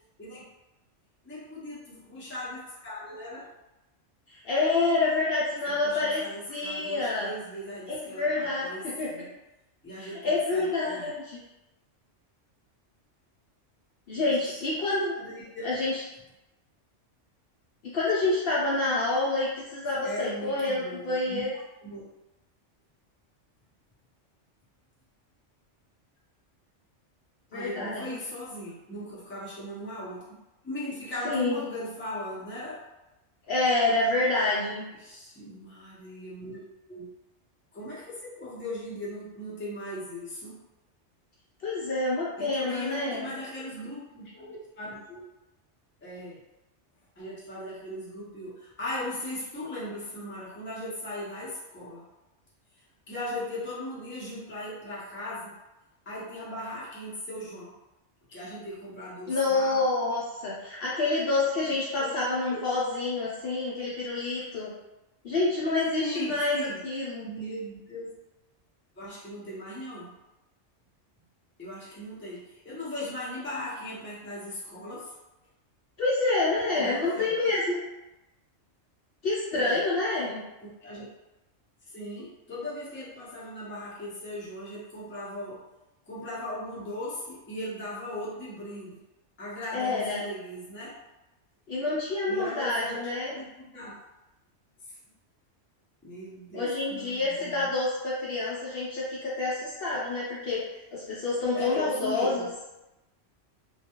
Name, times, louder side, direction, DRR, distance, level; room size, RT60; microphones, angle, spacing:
voice 1, 1.2-3.4 5.7-9.3 9.8-11.1 14.2-14.6 15.2-15.7 20.0-22.0 27.5-30.2 30.6-32.8 35.0-36.6 36.9-37.1 37.7-40.6 42.4-45.2 46.0-46.4 47.2-52.0 53.1-55.5 56.1-57.7 58.3-59.8 61.7-62.6 66.0-66.8 67.2-68.1 69.0-70.1 71.6-75.1 76.7-77.2 79.5-79.8 80.8-81.1 81.9-85.6 86.1-89.0 89.4-90.9 92.3-93.9 96.0-97.7 101.5-102.5, left 1 dB, 15° left, -8 dB, 0.6 m, -38 dB
voice 2, 4.3-6.2 6.5-7.3 7.9-9.1 10.0-11.4 14.1-15.2 15.6-16.0 17.8-21.5 27.5-28.0 31.2-31.6 33.5-34.8 41.6-43.3 59.3-64.7 65.2-66.6 66.8-67.3 76.0-77.8 79.2-80.4 89.7-90.2 91.7-93.3 96.5-102.5, left 3 dB, 60° left, -6 dB, 0.7 m, -28 dB
2.3 x 2.2 x 2.8 m, 0.97 s
omnidirectional pair, 1.2 m